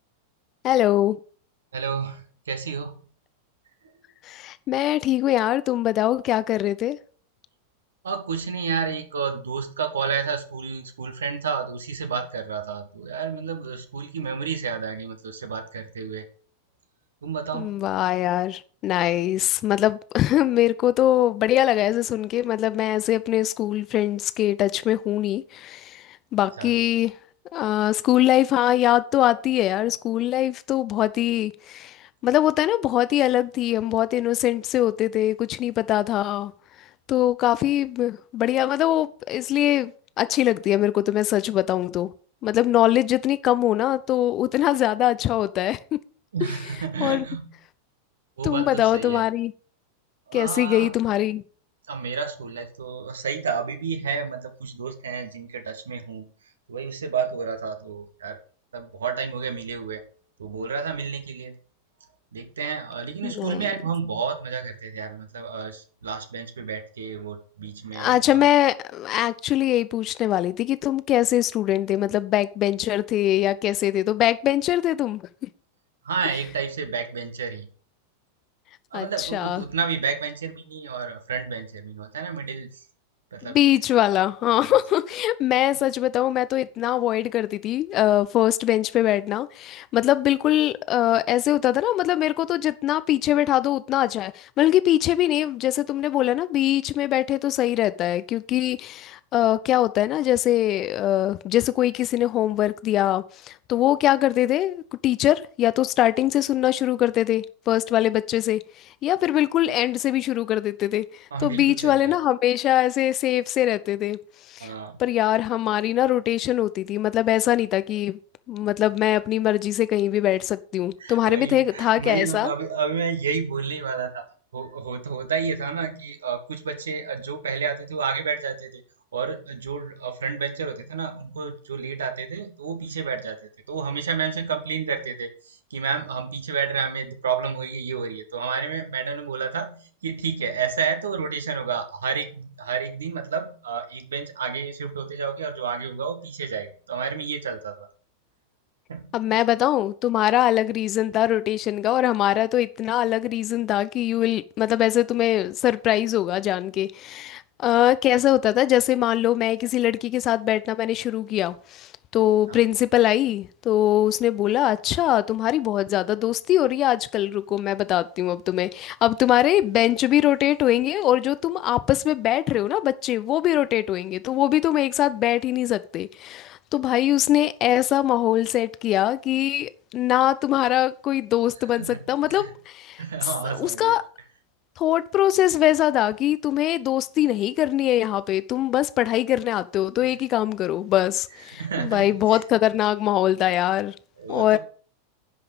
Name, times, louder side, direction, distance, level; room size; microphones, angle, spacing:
voice 1, 0.6-1.2 4.3-7.0 17.5-26.0 26.3-27.1 27.5-32.0 32.2-36.5 37.1-39.9 40.2-42.1 42.4-45.8 47.0-47.3 48.4-49.5 50.3-51.4 63.2-63.6 67.9-75.5 78.9-79.6 83.4-108.6 109.0-111.0 111.4-114.2 114.5-114.7 115.0-118.2 118.5-122.5 149.1-183.0 183.4-184.0 184.8-193.9 194.3-194.6, left 13 dB, 35° left, 0.7 m, -22 dB
voice 2, 1.7-3.0 8.0-16.3 17.2-17.8 26.6-26.7 46.3-47.6 48.4-49.2 50.3-51.0 51.9-56.3 56.7-58.4 58.7-60.0 60.4-61.6 62.3-68.5 76.1-77.7 78.9-82.7 83.3-83.6 111.3-112.2 114.6-115.0 121.0-124.3 124.5-128.8 129.1-147.9 148.9-149.4 162.5-162.6 181.8-182.5 183.0-184.0 190.0-190.1 191.6-192.4 194.2-194.6, right 6 dB, 65° right, 1.8 m, -30 dB
10.5 x 5.8 x 7.2 m
figure-of-eight pair, 90°, 0 cm